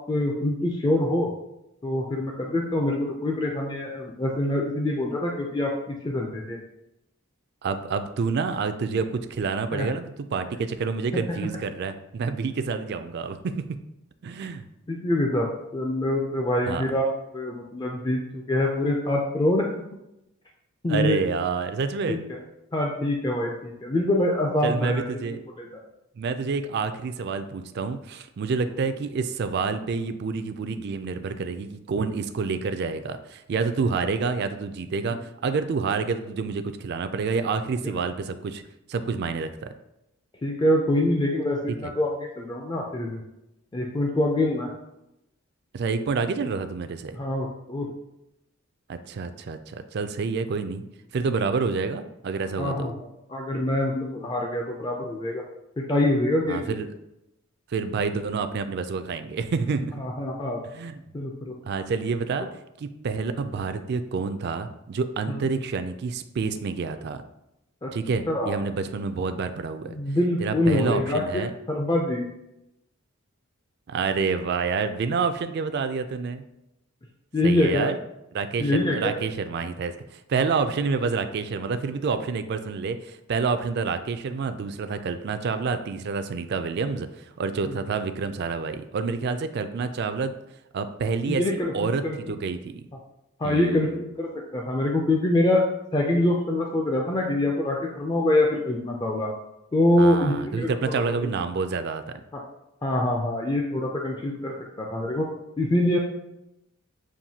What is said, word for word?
बिल्कुल श्योर हो, तो फिर मैं कर देता हूँ, मेरे को तो कोई परेशानी है। वैसे मैं इसीलिए बोल रहा था क्योंकि आप पीछे चलते थे। अब अब तू ना, अब तुझे अब कुछ खिलाना पड़ेगा ना, तो तू पार्टी के चक्कर में मुझे कंफ्यूज कर रहा है, मैं बी के साथ जाऊंगा अब। इसी के साथ चलो तो भाई, फिर हाँ। आप मतलब जीत चुके हैं पूरे सात करोड़। अरे ये यार सच में। ठीक है। हाँ ठीक है भाई, ठीक है, बिल्कुल चल आसान था, मैं भी ऐसे तुझे नहीं बोलेगा। मैं तुझे एक आखिरी सवाल पूछता हूँ। मुझे लगता है कि इस सवाल पे ये पूरी की पूरी गेम निर्भर करेगी कि कौन इसको लेकर जाएगा। या तो तू हारेगा या तो तू जीतेगा। अगर तू हार गया तो तुझे मुझे कुछ खिलाना पड़ेगा। ये आखिरी सवाल पे सब कुछ सब कुछ मायने रखता है। ठीक है कोई नहीं, लेकिन वैसे ठीक इतना है। तो आगे चल रहा हूँ ना, फिर भी एक पॉइंट तो आगे हूँ मैं। अच्छा, एक पॉइंट आगे चल रहा था तू मेरे से। हाँ और। अच्छा अच्छा अच्छा, चल सही है, कोई नहीं, फिर तो बराबर हो जाएगा अगर ऐसा हाँ हुआ तो। हाँ, अगर मैं मतलब हार गया तो बराबर हो जाएगा, फिर टाई हो जाएगा हाँ गेम। फिर फिर भाई दोनों अपने अपने पैसों का खाएंगे। हाँ हाँ हाँ, चलो करो। हाँ चल ये बता कि पहला भारतीय कौन था जो हम्म, अंतरिक्ष यानी कि स्पेस में गया था। ठीक है, अच्छा, ये हमने बचपन में बहुत बार पढ़ा हुआ है। तेरा बिल्कुल पहला भाई, ऑप्शन है। राकेश शर्मा जी। अरे वाह यार, बिना ऑप्शन के बता दिया तूने। यही सही है है क्या? यार। राकेश यही है शर्मा, क्या? राकेश शर्मा ही था इसका पहला ऑप्शन ही मेरे पास, राकेश शर्मा था। फिर भी तू ऑप्शन एक बार सुन ले। पहला ऑप्शन था राकेश शर्मा, दूसरा था कल्पना चावला, तीसरा था सुनीता विलियम्स, और चौथा था विक्रम साराभाई। और मेरे ख्याल से कल्पना चावला अ, पहली ये ऐसी कंफ्यूज औरत कर, थी जो गई थी। हाँ हाँ, ये हम्म। कंफ्यूज कर सकता था मेरे को, क्योंकि मेरा सेकंड जो ऑप्शन मैं सोच रहा था ना कि या तो राकेश शर्मा होगा या फिर कल्पना चावला, तो हाँ ये क्योंकि मेरे को कल्पना थोड़ा चावला सा, का भी नाम बहुत ज्यादा आता है। हाँ हाँ हाँ हाँ, ये थोड़ा सा कंफ्यूज कर सकता था मेरे को, इसीलिए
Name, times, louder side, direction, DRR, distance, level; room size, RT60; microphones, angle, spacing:
voice 1, 0.1-1.3 1.8-6.6 9.7-9.9 11.1-11.2 14.9-19.7 20.8-21.2 22.1-22.4 22.7-25.8 35.1-35.2 40.4-43.2 43.7-44.7 47.2-47.9 52.6-55.4 55.8-56.7 60.0-60.6 61.1-61.5 65.3-65.5 67.8-67.9 68.3-68.6 69.8-72.2 77.3-77.9 78.6-79.1 87.6-87.8 91.3-92.2 93.4-99.3 99.7-101.3 102.3-102.4 102.8-105.3 105.6-106.0, left 1 dB, 20° left, -1 dB, 0.4 m, -25 dB
voice 2, 7.6-13.6 14.2-14.6 16.7-16.8 20.9-22.2 24.6-25.4 26.2-38.6 38.9-39.7 41.8-41.9 45.7-47.2 48.9-50.8 51.1-52.9 56.5-56.9 57.7-59.9 60.7-61.0 61.6-62.5 62.8-67.2 67.9-69.9 70.4-71.5 73.9-76.4 77.4-78.0 78.3-90.3 90.7-92.8 93.4-94.0 100.0-102.2, right 4 dB, 50° right, 9 dB, 0.3 m, -28 dB
7.2 x 2.6 x 2.7 m, 0.88 s
head